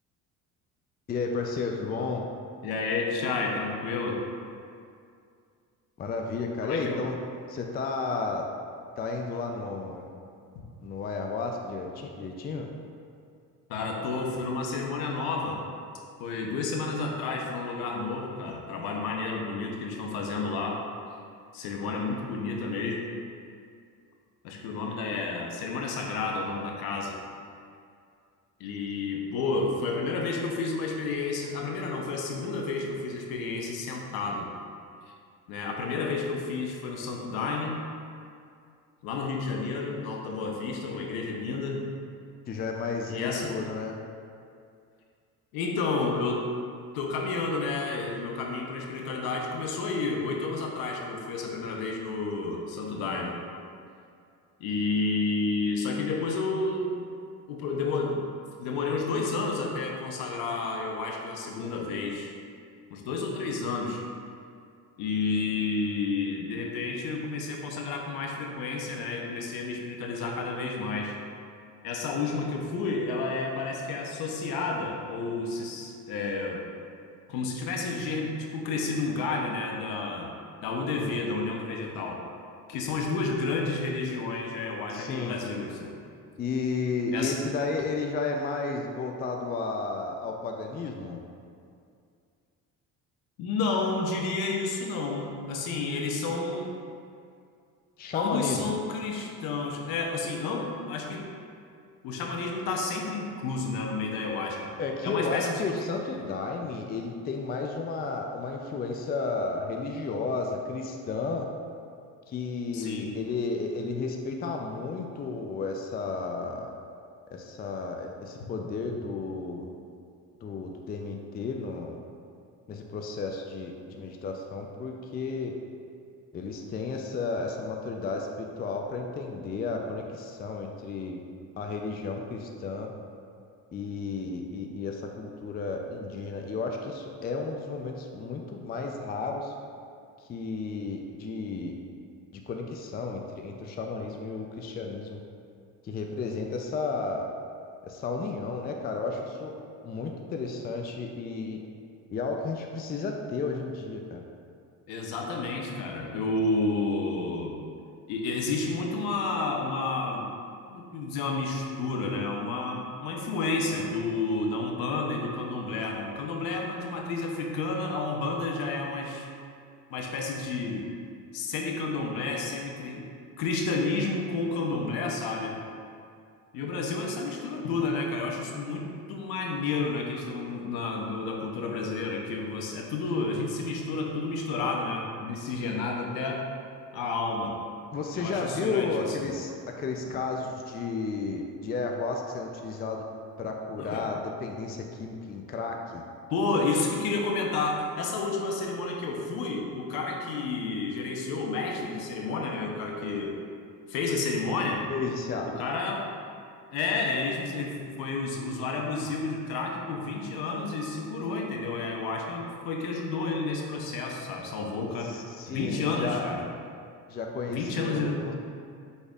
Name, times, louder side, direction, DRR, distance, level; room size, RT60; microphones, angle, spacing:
voice 1, 1.1-2.3 6.0-7.2 7.5-8.5 9.0-10.1 10.8-12.7 42.5-44.0 84.9-85.4 86.4-91.2 98.0-98.7 104.8-111.5 112.3-116.7 117.3-119.7 120.4-122.0 122.7-125.5 126.3-131.2 131.6-132.9 133.7-139.5 140.3-141.7 142.3-145.2 145.8-147.3 147.8-149.5 149.8-151.6 152.1-154.2 187.9-193.1 193.4-196.0 204.9-205.6 215.0-216.3 217.1-218.3, left 4 dB, 25° left, 2 dB, 0.4 m, -33 dB
voice 2, 2.6-4.2 6.6-7.0 13.7-15.6 16.2-20.8 21.5-23.0 24.4-27.2 28.6-34.5 35.5-37.8 39.0-41.9 43.1-43.6 45.5-46.5 46.9-53.4 54.6-57.1 57.5-58.3 58.6-62.3 62.9-64.0 65.0-71.2 71.8-76.6 77.3-80.3 80.6-82.2 82.7-85.9 87.1-87.4 93.4-96.8 98.1-101.3 102.0-104.6 105.0-105.7 106.1-106.3 112.7-113.1 154.9-157.6 158.1-160.3 160.7-169.3 169.9-170.9 171.3-173.1 173.4-175.6 176.5-186.5 186.9-187.6 188.1-189.3 193.8-194.1 196.3-203.4 203.9-204.8 205.5-206.1 206.7-215.2 215.5-216.4 217.5-218.2, left 3 dB, 70° left, 1 dB, 0.8 m, -31 dB
5.1 x 4.1 x 2.4 m, 2.3 s
supercardioid pair, 80°, 37 cm